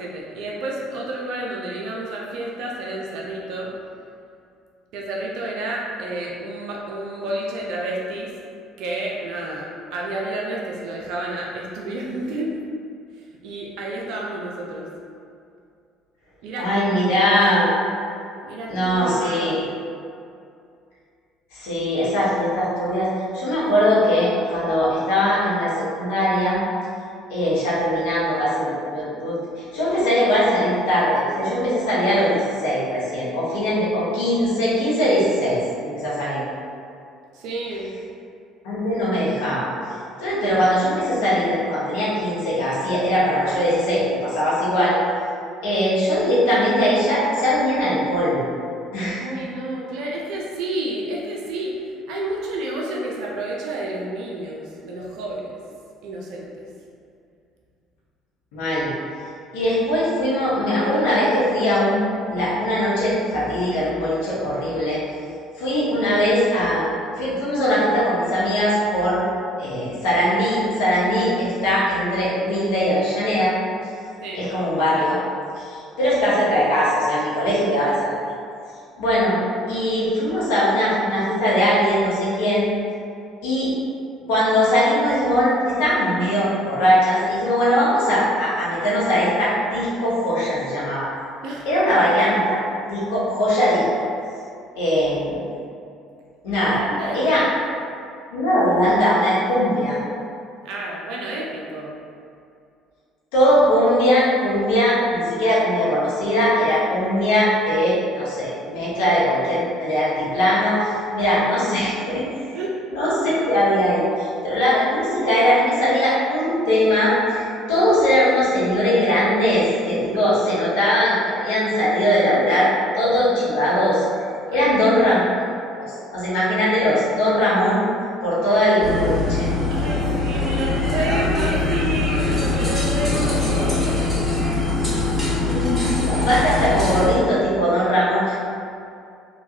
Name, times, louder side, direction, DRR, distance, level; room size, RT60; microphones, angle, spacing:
voice 1, 0.0-3.7 4.9-8.3 8.8-12.5 13.4-14.9 16.4-17.4 18.4-19.7 37.3-37.9 49.2-55.5 56.0-56.5 74.2-74.5 91.4-91.7 96.8-97.4 100.6-102.0 112.5-112.7 120.1-120.6 124.5-124.9 129.7-134.1, right 1 dB, 70° right, -2 dB, 0.4 m, -30 dB
voice 2, 16.6-17.7 18.7-19.6 21.5-26.6 27.3-29.4 29.7-36.4 38.6-39.7 40.2-45.0 45.6-48.4 48.9-49.2 58.5-58.9 59.5-62.0 62.3-65.0 65.6-66.9 67.2-69.2 69.6-73.5 74.3-75.2 75.5-78.1 79.0-79.4 79.7-82.7 83.4-83.7 84.3-91.1 91.6-92.6 92.9-94.0 94.8-95.4 96.4-96.8 97.1-97.4 98.3-100.0 103.3-112.2 112.9-122.7 122.9-124.0 124.5-125.2 125.8-127.8 128.2-129.5 135.5-138.3, equal, 80° left, -8 dB, 0.8 m, -20 dB
sound 1, 128.8-137.1, left 2 dB, 5° right, 1.3 m, -22 dB
2.9 x 2.2 x 2.7 m, 2.4 s
hypercardioid pair, 60°, 0 cm